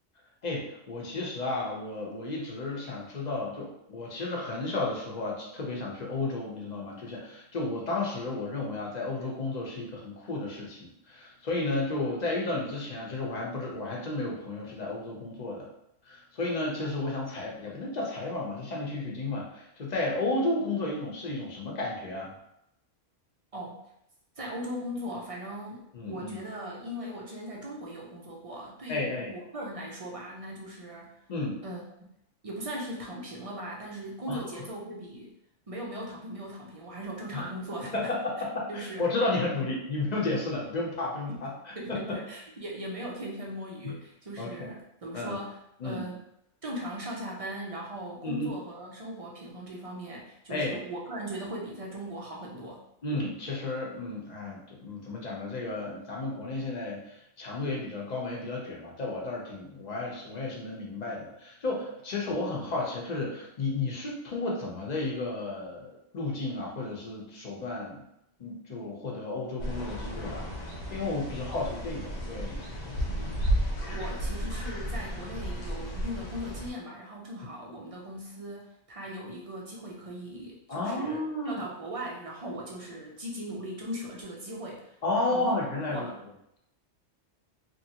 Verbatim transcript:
哎，我其实啊，我我一直想知道，就我其实很小的时候啊，特别想去欧洲，你知道吗？就像就我当时我认为啊，在欧洲工作是一个很酷的事情，所以呢，就在遇到你之前啊，其实我还不知我还真没有朋友是在欧洲工作的，所以呢，其实我想采也不能叫采访嘛，就向你取取经嘛，就在欧洲工作一种是一种什么感觉啊？哦，在欧洲工作，反正我觉嗯嗯，得，因为我之前在中国也有工作过，对于我哎哎，个人来说吧，那就是，嗯，呃，也不算是躺平了吧，但是工作节奏会比没有没有躺平没有躺平，我还是有正常工作的，就我知是道你很努力，你不用解释了，不用怕，不用怕。对对对，也也没有天天摸鱼，就 OK，是怎么嗯说，嗯呃，正常上下班，然后工作嗯嗯，和生活平衡这方面，就是哎。我个人觉得会比在中国好很多。嗯，其实，嗯，哎，对嗯，怎么讲呢？这个咱们国内现在强度也比较高嘛，也比较卷嘛，在我这儿挺，我也是我也是能明白的。就其实我很好奇，就是你你是通过怎么的一个路径啊，或者是手段，嗯，就获得欧洲工作的机会的啊？因为我比较好奇这一点。对，我其实是在国内有一定的工作经验吧，然后正好我们的公司它有一个机会可以就是调啊，到国外，然后我就是积极努力争取了这个机会，然后哦，原来如我此。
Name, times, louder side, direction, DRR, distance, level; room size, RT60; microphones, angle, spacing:
voice 1, 0.4-15.7 16.0-22.3 25.9-26.4 28.9-29.3 31.3-31.6 34.3-34.4 37.3-37.5 37.9-42.0 43.8-44.0 44.4-44.7 45.1-45.4 45.8-46.0 48.2-48.5 50.5-50.8 53.0-68.0 68.4-70.4 70.9-72.6 80.7-81.6 85.0-86.1, left 2 dB, 45° left, -2 dB, 0.7 m, -33 dB
voice 2, 24.4-31.1 31.6-31.8 32.4-35.3 35.7-38.1 38.7-39.0 39.4-39.6 41.3-41.5 41.7-45.5 45.8-46.2 46.6-52.8 71.5-71.6 73.9-86.2, equal, 45° right, -2 dB, 0.4 m, -39 dB
sound 1, 69.6-76.7, equal, 65° left, 1.1 m, -33 dB
3.1 x 2.6 x 2.8 m, 0.80 s
omnidirectional pair, 1.2 m